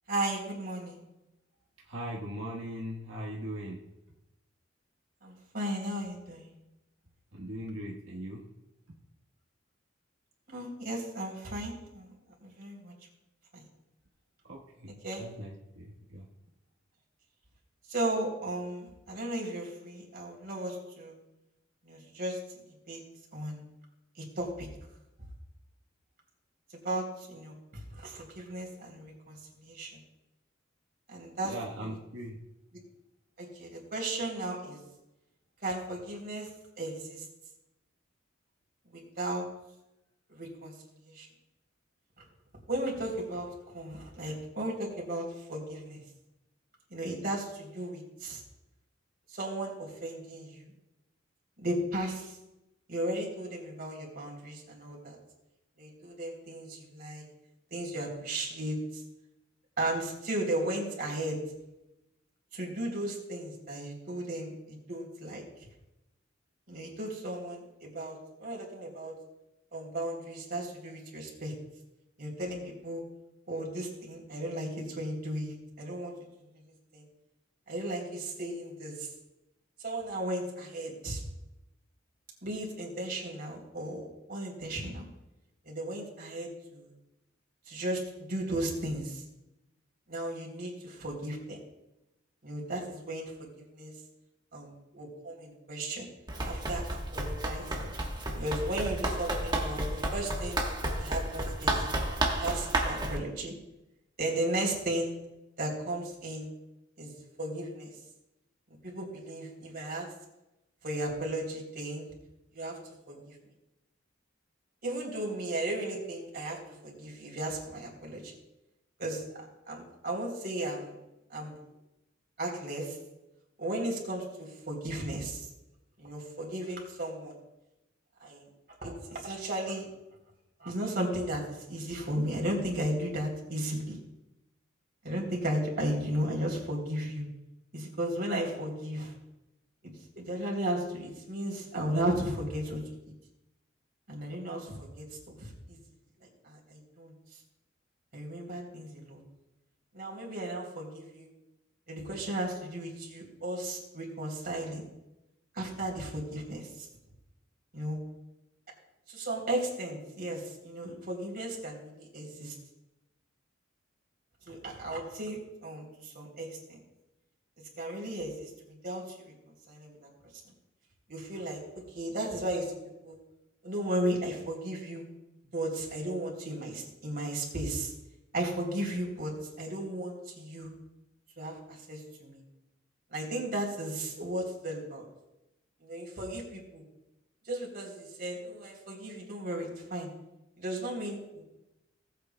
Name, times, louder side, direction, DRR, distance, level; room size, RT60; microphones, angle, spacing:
voice 1, 0.1-1.0 5.2-6.6 10.5-12.2 12.4-12.9 13.5-13.6 15.0-15.3 17.9-21.2 21.8-22.4 22.9-23.0 23.3-23.6 24.2-24.7 26.7-27.5 27.9-29.9 31.1-31.5 31.8-31.9 33.4-34.8 35.6-36.5 36.8-37.2 38.9-39.5 40.3-40.7 41.0-41.3 42.7-43.5 43.7-46.0 46.9-48.4 49.3-50.7 51.6-52.4 52.9-55.2 55.8-57.2 57.7-59.0 59.8-61.4 62.5-65.4 66.7-69.1 69.7-71.5 72.2-73.0 73.5-76.1 76.9-77.0 77.7-79.1 79.8-81.2 82.4-85.1 85.6-86.9 87.7-89.2 90.1-91.6 92.4-93.9 94.5-96.1 96.4-97.9 98.3-100.6 101.0-101.8 102.3-103.5 104.2-105.1 105.6-106.5 107.0-107.1 107.4-107.9 108.8-110.1 110.8-112.1 112.5-112.8 113.1-113.4 114.8-118.4 119.0-120.9 121.3-121.5 122.4-123.0 123.6-125.5 126.0-127.3 128.2-128.4 128.8-129.9 130.6-134.0 135.0-137.3 137.7-139.1 139.8-142.8 144.1-145.8 146.2-147.1 148.1-149.2 149.9-151.3 151.9-154.8 155.5-156.9 157.7-158.0 159.1-162.5 164.5-166.8 167.8-169.3 169.7-170.1 171.1-172.7 173.0-173.2 173.6-175.1 175.5-177.9 178.3-180.7 181.4-182.4 183.1-185.1 185.8-186.8 187.5-190.1 190.6-191.4, right 1 dB, 50° right, -1 dB, 3.6 m, -35 dB
voice 2, 1.8-3.8 7.3-8.4 14.4-16.2 31.4-32.4, equal, 85° right, -3 dB, 1.5 m, -40 dB
Run, 96.3-103.2, right 1 dB, 20° right, 1.4 m, -32 dB
19.0 x 8.4 x 2.3 m, 0.92 s
head